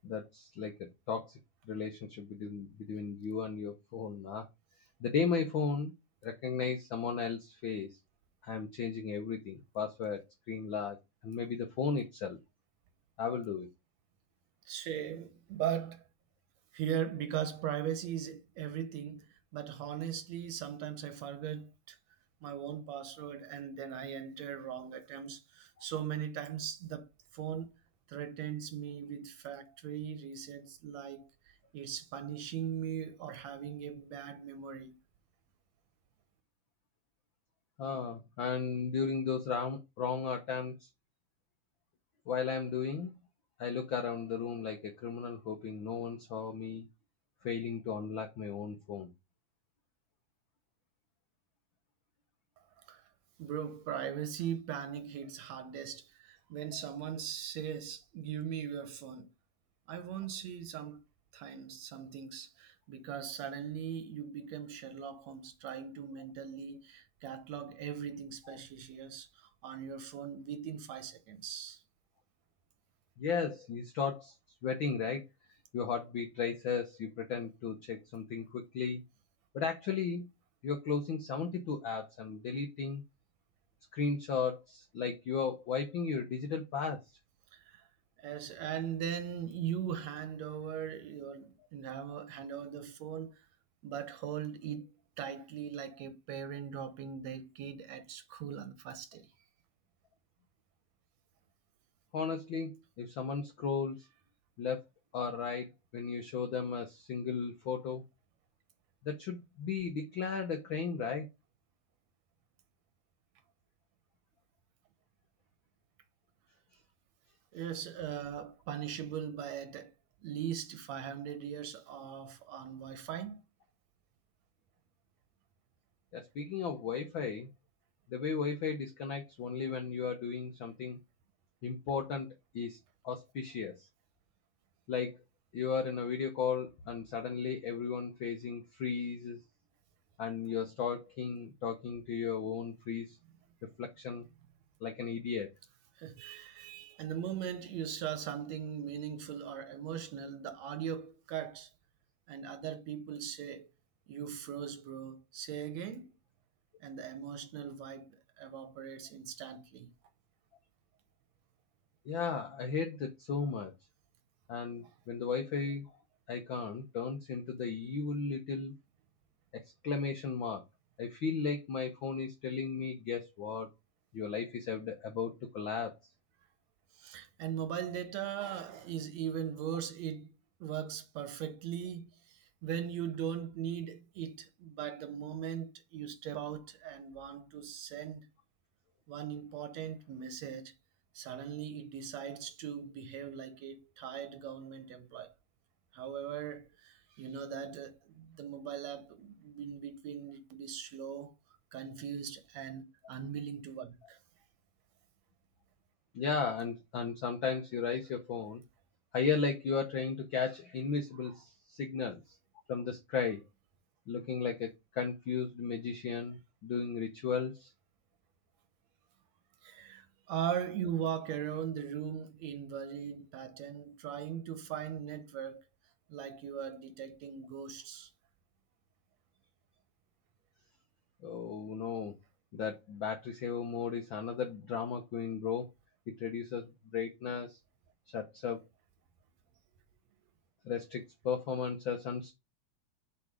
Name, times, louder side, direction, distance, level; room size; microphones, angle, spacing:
voice 1, 0.0-1.4 1.7-4.5 5.0-5.9 6.2-8.0 8.4-11.0 11.2-12.4 13.2-13.7 25.8-25.9 37.8-40.9 42.3-43.2 43.6-46.8 47.4-49.1 68.4-68.6 73.2-74.3 74.6-75.3 75.7-79.0 79.5-80.3 80.6-83.0 83.9-87.0 102.1-104.1 104.6-104.8 105.1-108.0 109.0-111.3 126.1-127.5 128.1-131.0 131.6-132.8 133.0-133.9 134.9-135.2 135.5-139.4 140.2-143.2 143.8-144.3 144.8-145.5 162.0-163.7 164.5-165.9 166.3-168.7 169.5-170.6 171.0-173.7 174.1-176.0 206.1-208.6 209.1-212.4 212.7-213.4 214.1-217.7 231.2-232.2 232.5-235.7 236.1-237.6 238.1-238.6 240.6-242.3, left 6 dB, 75° left, 1.1 m, -35 dB
voice 2, 14.7-16.0 16.7-22.0 22.4-27.1 27.3-27.7 28.1-35.0 52.9-53.0 53.4-59.3 59.9-61.0 61.3-71.8 87.5-87.9 88.2-93.5 93.8-94.9 95.2-99.3 117.5-119.9 120.2-123.4 146.0-151.7 152.3-153.7 154.1-156.1 156.8-159.9 176.9-180.3 180.6-188.3 189.1-190.7 191.1-195.3 195.9-201.3 201.7-204.2 211.1-211.3 219.6-225.6 226.1-228.1, right 9 dB, 70° right, 2.0 m, -40 dB
7.2 x 4.2 x 4.9 m
omnidirectional pair, 3.5 m